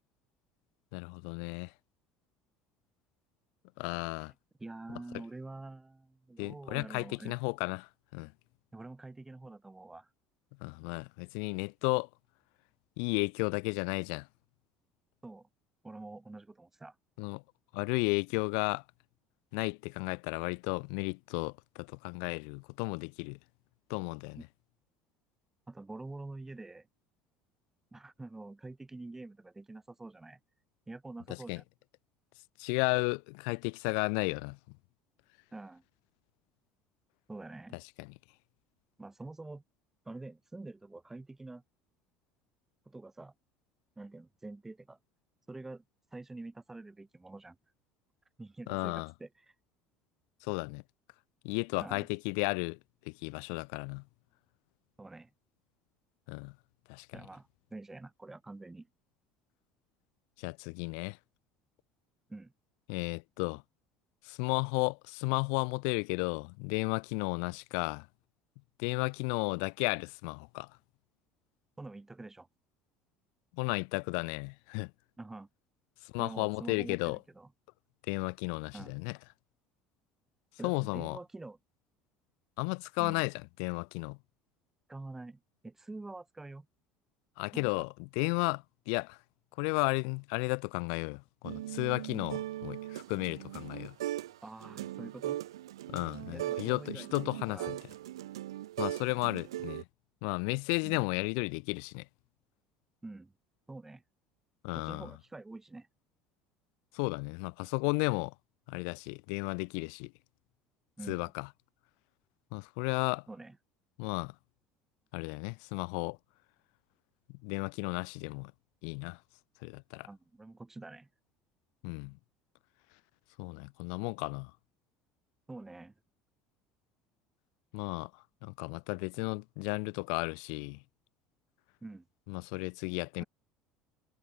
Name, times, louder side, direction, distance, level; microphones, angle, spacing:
voice 1, 0.9-1.7 3.8-4.3 6.4-8.3 10.6-12.1 13.0-14.3 17.2-17.4 17.7-18.8 19.5-23.4 23.9-24.4 31.3-31.6 32.6-34.6 38.0-38.1 48.7-49.1 50.4-50.8 51.4-52.8 53.1-54.0 56.3-56.5 56.9-57.2 60.4-61.2 62.9-63.6 64.2-68.1 68.8-70.7 73.5-74.9 76.0-77.2 78.1-79.2 80.6-81.2 82.6-83.3 83.6-84.2 87.4-89.2 89.6-94.0 95.9-97.8 98.8-99.8 100.2-102.1 104.6-105.1 106.9-108.3 108.7-110.1 111.1-111.5 112.5-113.2 114.0-114.3 115.1-116.2 117.3-118.5 118.8-119.2 119.6-120.1 121.8-122.2 123.4-124.5 127.7-130.8 132.3-133.2, left 40 dB or more, 70° left, 0.8 m, -34 dB
voice 2, 4.6-7.3 8.7-10.1 15.2-15.5 15.8-16.9 25.7-26.9 27.9-30.4 30.9-31.6 35.5-35.8 37.3-37.8 39.0-39.6 40.0-41.6 42.9-43.3 44.0-45.0 45.5-45.8 46.1-47.6 48.4-49.5 51.8-52.1 55.0-55.3 57.1-58.9 62.3-62.5 71.8-72.5 75.2-75.5 76.2-77.5 78.7-79.0 80.6-81.6 83.0-83.2 84.9-86.7 87.5-87.8 94.4-95.4 96.3-97.7 100.8-101.0 103.0-103.3 103.7-104.0 104.7-105.9 111.0-111.3 113.3-113.6 120.0-121.1 125.5-125.9 131.8-132.1 133.2-133.3, right 2 dB, 15° right, 2.8 m, -46 dB
sound 1, 91.4-94.3 94.6-99.8, right 14 dB, 85° right, 2.0 m, -39 dB
hypercardioid pair, 75°, 3 cm